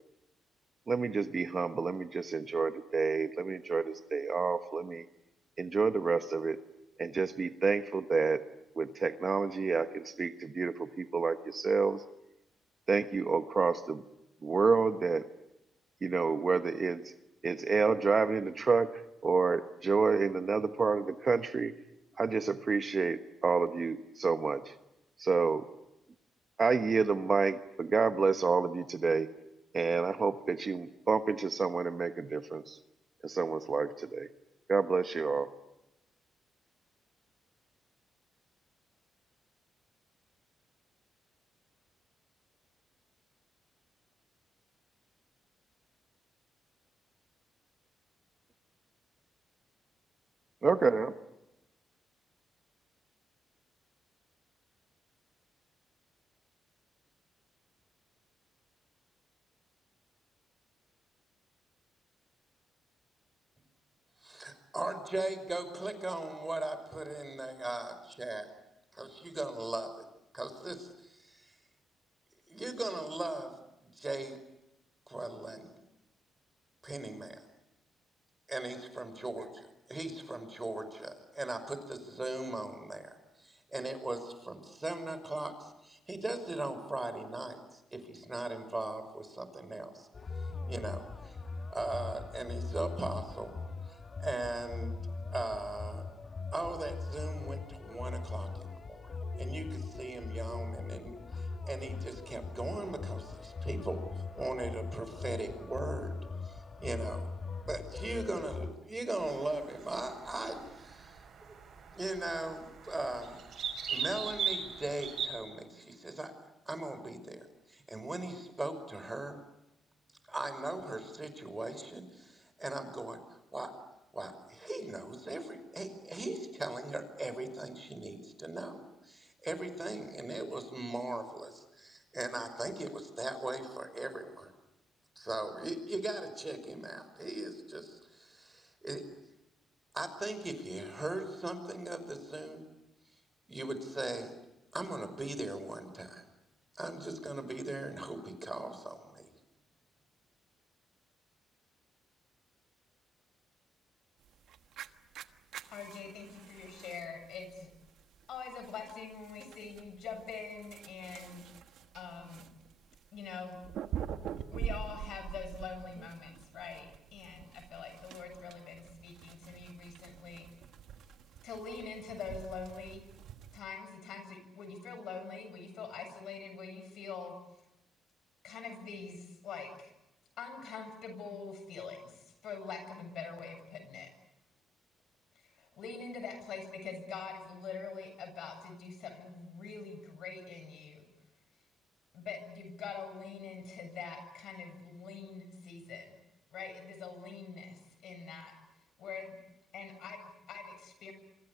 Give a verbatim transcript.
let me just be humble. Let me just enjoy the day. Let me enjoy this day off. Let me enjoy the rest of it and just be thankful that with technology, I can speak to beautiful people like yourselves. Thank you across the world that, you know, whether it's, it's Elle driving in the truck or Joy in another part of the country, I just appreciate all of you so much. So I yield the mic, but God bless all of you today. And I hope that you bump into someone and make a difference in someone's life today. God bless you all. Okay. R J, go click on what I put in the uh, chat, because you're going to love it. Because this, you're going to love Jay Quedlin, Pennyman. And he's from Georgia. He's from Georgia. And I put the Zoom on there. And it was from seven o'clock. He does it on Friday nights if he's not involved with something else, you know. Uh, and he's the apostle. And, uh, oh, that Zoom went to one o'clock in the morning. And you could see him yawning. And, and he just kept going because these people wanted a prophetic word, you know. But you're gonna, you're gonna love him. I, I you know, uh, Melanie Day told me, she says, I, I'm gonna be there. And when he spoke to her, I know her situation, and I'm going, why, why, he knows every, he, he's telling her everything she needs to know. Everything, and it was marvelous. And I think it was that way for everyone. So you, you got to check him out. He is just, it, I think if you heard something of the Zoom, you would say, I'm going to be there one time. I'm just going to be there and hope he calls on me. R J, thank you for your share. It's always a blessing when we see you jump in and, um, you know, we all have those lonely moments, right? And I feel like the Lord's really been speaking to me recently to lean into those lonely times, the times when you feel lonely, when you feel isolated, when you feel kind of these like uncomfortable feelings, for lack of a better way of putting it. Lean into that place because God is literally about to do something really great in you. But you've got to lean into that kind of lean season, right? There's a leanness in that where, and I, I've experienced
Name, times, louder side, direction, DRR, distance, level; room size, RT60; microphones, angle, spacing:
voice 1, 0.9-5.0 5.6-6.6 7.0-8.4 8.8-12.0 12.9-14.0 14.4-15.2 16.0-17.0 17.4-18.9 19.2-21.7 22.2-24.7 25.2-25.6 26.6-29.3 29.7-32.8 33.2-34.3 34.7-35.5 50.6-51.1, right 4 dB, 35° right, 10 dB, 1.2 m, -29 dB
voice 2, 64.2-68.5 68.9-69.9 70.3-71.6 72.5-74.4 75.1-75.7 76.8-77.4 78.5-90.1 90.6-91.4 91.7-93.5 94.2-94.9 95.3-96.0 96.5-99.1 99.4-106.1 106.4-107.3 107.7-111.2 111.9-113.4 113.9-116.3 116.7-119.4 120.3-123.7 124.1-128.8 129.0-134.5 135.2-139.1 139.9-142.6 143.5-144.3 144.7-146.2 146.8-149.3, right 2 dB, 20° right, 10 dB, 5.7 m, -39 dB
sound 1, 90.1-108.7, left 4 dB, 35° left, 2.1 m, -40 dB
sound 2, 109.2-115.3, right 7 dB, 60° right, 7.9 m, -39 dB
Make Fire, 154.2-173.6, right 9 dB, 75° right, 1.4 m, -45 dB
voice 3, 155.7-157.7 158.3-161.5 161.9-162.5 163.1-163.6 164.5-170.5 171.4-173.0 173.5-177.3 178.4-179.9 180.4-184.1 185.4-191.0 192.1-196.2 196.5-198.5 199.0-199.4 199.7-201.1, left 5 dB, 75° left, 8 dB, 7.7 m, -44 dB
28.0 x 25.0 x 8.5 m, 0.90 s
cardioid pair, 90°, 0 cm